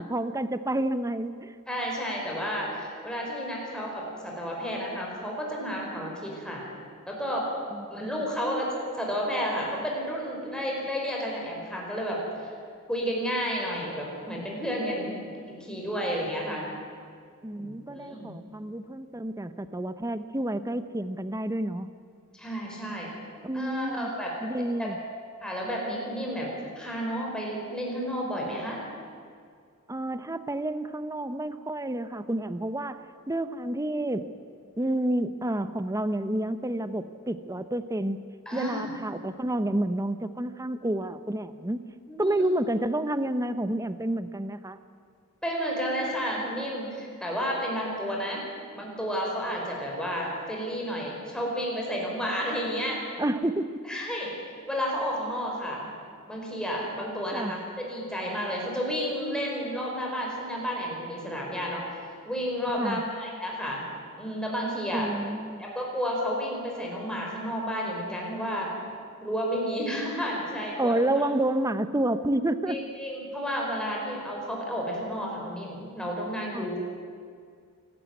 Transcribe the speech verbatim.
พร้อมกันจะไปยังไงใช่ใช่แต่ว่าเวลาที่นัดเขากับสัตวแพทย์นะคะเขาก็จะมาเสาร์อาทิตย์ค่ะแล้วก็เหมือนลูกเขากับสัตวแพทย์ค่ะก็เป็นรุ่นได้ได้เรียกกันกับแอมค่ะก็เลยแบบคุยกันง่ายหน่อยแบบเหมือนเป็นเพื่อนกันอีกทีด้วยอะไรเงี้ยค่ะอืมก็ได้ขอความรู้เพิ่มเติมจากสัตวแพทย์ที่ไว้ใกล้เคียงกันได้ด้วยเนาะใช่ใช่อืเอมอแบบดีแบบค่ะแล้วแบบนี้คุณนิ่มแบบพาน้องไปเล่นข้างนอกบ่อยไหมคะเอ่อถ้าไปเล่นข้างนอกไม่ค่อยเลยค่ะคุณแอมเพราะว่าด้วยความที่อืมเอ่อของเราเนี่ยเลี้ยงเป็นระบบปิดร้อยเปอร์เซ็นต์เวอ่าลาถ่ายไปข้างนอกเนี่ยเหมือนน้องจะค่อนข้างกลัวคุณแอมก็ไม่รู้เหมือนกันจะต้องทำยังไงของคุณแอมเป็นเหมือนกันไหมคะเป็นเหมือนกันเลยค่ะคุณนิ่มแต่ว่าเป็นบางตัวนะบางตัวเขาอาจจะแบบว่าเฟรนลี่หน่อยชอบวิ่งไปใส่น้องหมาอะไรอย่างเงี้ยใช่เวลาเขาออกข้างนอกค่ะบางทีอ่ะบางตัวนะคะเขาค่ะจะดีใจมากเลยเขาจะวิ่งเล่นรอบหน้าบ้านซึ่งหน้าบ้านแอมมีสนามหญ้าเนาะวิ่งรอบหน้าบ้านค่ะอย่างเงี้ยค่ะอืมแล้วบางทีอือ่ะแอมมก็กลัวเขาวิ่งไปใส่น้องหมาข้างนอกบ้านอยู่เหมือนกันเพราะว่ารั้วไม่มีหน้าบ้านใช่กลัว อ๋อระวังโดนหมาสวบ จริงๆเพราะว่าเวลาที่เอาเขาไปออกไปข้างนอกค่ะคุณนิ่มเราต้องนั่งดูค่ะ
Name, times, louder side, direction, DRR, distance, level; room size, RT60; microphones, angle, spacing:
voice 1, 0.0-1.5 7.7-8.2 17.4-21.9 23.4-24.1 24.4-25.0 29.9-34.3 34.8-38.2 38.5-41.8 42.2-44.8 53.2-53.6 57.3-57.5 62.8-63.0 64.9-65.6 70.8-72.8 76.5-76.7, right 1 dB, 15° right, 11 dB, 0.7 m, -29 dB
voice 2, 1.7-6.6 7.1-7.5 7.9-12.5 12.9-15.2 15.6-16.7 17.5-18.3 22.3-23.1 23.5-24.3 24.8-24.9 25.4-26.5 26.7-28.8 38.4-38.9 42.1-42.5 45.4-48.4 48.7-53.0 53.9-54.4 54.7-55.9 56.3-61.8 62.2-63.8 64.2-65.1 65.6-68.7 69.2-71.1 72.7-76.8, equal, 5° left, -2 dB, 4.8 m, -31 dB
26.5 x 13.5 x 9.4 m, 2.2 s
head